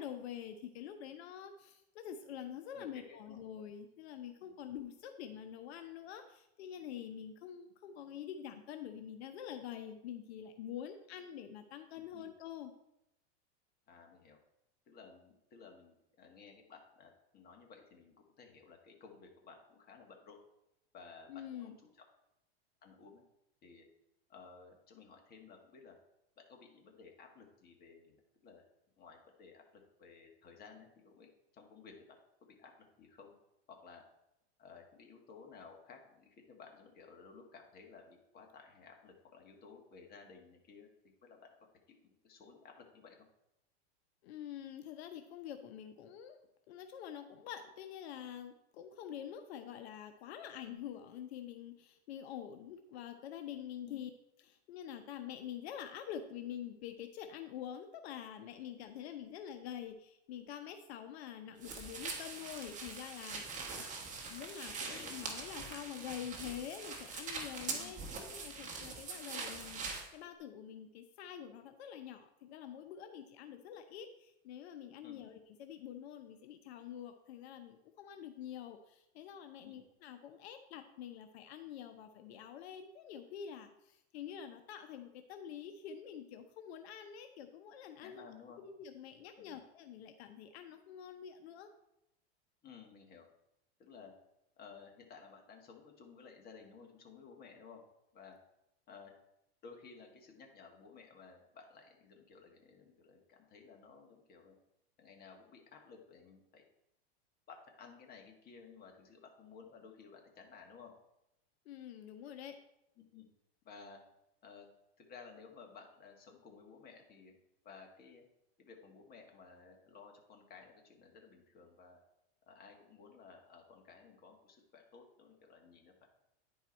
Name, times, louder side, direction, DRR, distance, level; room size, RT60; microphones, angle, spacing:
voice 1, 0.0-12.7 21.3-21.7 44.2-54.1 54.4-64.0 64.3-88.3 88.6-91.7 111.7-112.6, left 9 dB, 70° left, 7 dB, 0.7 m, -46 dB
voice 2, 2.7-3.4 4.4-4.5 11.9-12.3 13.9-14.4 14.9-20.4 20.9-22.0 22.8-23.2 23.6-23.8 24.3-25.9 26.4-28.6 29.0-29.6 30.0-32.2 32.6-33.4 33.7-34.0 34.6-40.9 41.2-41.5 41.9-43.2 53.8-54.0 63.6-64.1 64.8-65.1 67.7-67.9 75.0-75.2 79.6-79.8 88.0-88.6 89.4-89.6 92.6-93.3 93.8-94.1 94.6-97.8 98.1-98.4 98.9-99.1 99.6-104.6 105.0-106.6 107.5-110.9 113.0-113.3 113.6-114.0 114.4-114.7 115.0-117.3 117.6-118.2 118.6-122.0 122.5-126.1, left 5 dB, 30° left, 2 dB, 1.5 m, -56 dB
sound 1, 61.6-70.1, right 4 dB, 20° right, 1.4 m, -43 dB
10.0 x 4.6 x 4.4 m, 0.85 s
supercardioid pair, 135°, 33 cm